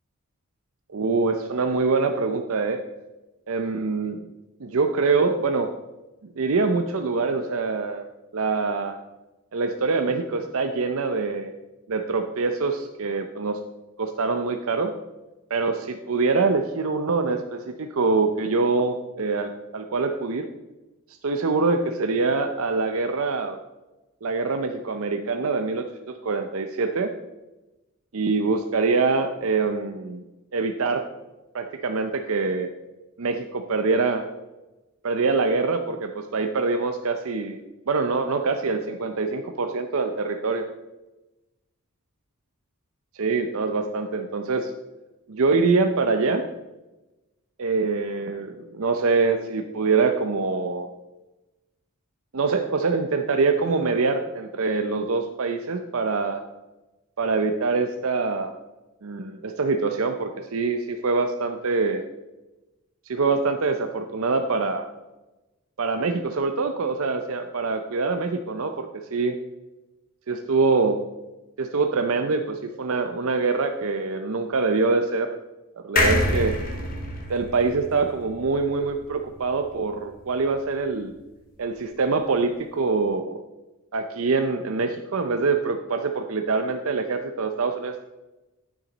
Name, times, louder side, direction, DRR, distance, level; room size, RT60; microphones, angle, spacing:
voice 1, 0.9-2.8 3.5-4.2 4.6-5.7 6.4-8.0 8.3-9.0 9.5-11.5 11.9-13.6 14.0-14.9 15.5-20.4 21.1-23.6 24.2-27.1 28.1-30.2 30.5-31.1 31.5-32.7 33.2-34.3 35.0-37.6 37.9-40.7 43.1-44.7 45.3-46.4 47.6-50.9 52.3-56.5 57.2-58.5 59.0-62.1 63.1-64.9 65.8-69.4 70.3-71.0 71.6-75.3 75.8-76.6 77.3-81.1 81.6-83.4 83.9-88.0, right 4 dB, 70° right, 6 dB, 0.6 m, -24 dB
sound 1, 76.0-79.4 79.8-79.9 80.1-80.2, left 1 dB, 40° left, 2.1 m, -26 dB
10.0 x 8.9 x 4.0 m, 1.1 s
head